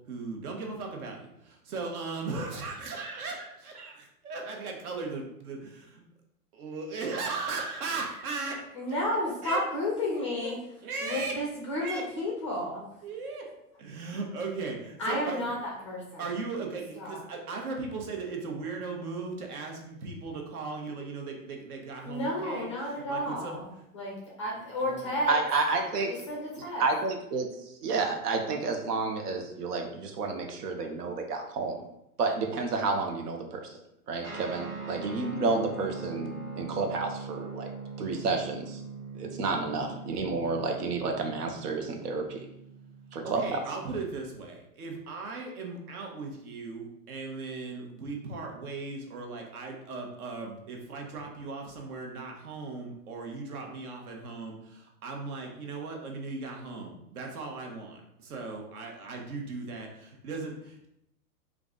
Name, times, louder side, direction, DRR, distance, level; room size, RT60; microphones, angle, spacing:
voice 1, 0.1-5.7 6.6-9.0 9.4-9.6 10.3-10.5 10.8-11.4 11.8-12.0 13.0-13.5 13.8-15.4 16.2-23.8 24.8-25.2 43.2-60.9, right 4 dB, 70° right, 1 dB, 1.2 m, -37 dB
voice 2, 8.7-10.6 11.0-12.8 15.0-16.3 17.0-17.2 22.0-23.7 23.9-25.4 26.1-26.8, left 1 dB, 25° left, -3 dB, 0.3 m, -32 dB
voice 3, 25.3-26.1 26.8-27.5 27.8-31.8 32.2-33.7 34.1-37.7 38.0-38.8 39.1-42.4 43.1-43.6, right 3 dB, 90° right, 4 dB, 0.9 m, -30 dB
Guitar, 34.2-44.0, right 5 dB, 40° right, 1.2 m, -42 dB
3.9 x 2.4 x 3.7 m, 0.79 s
hypercardioid pair, 155°, 45 cm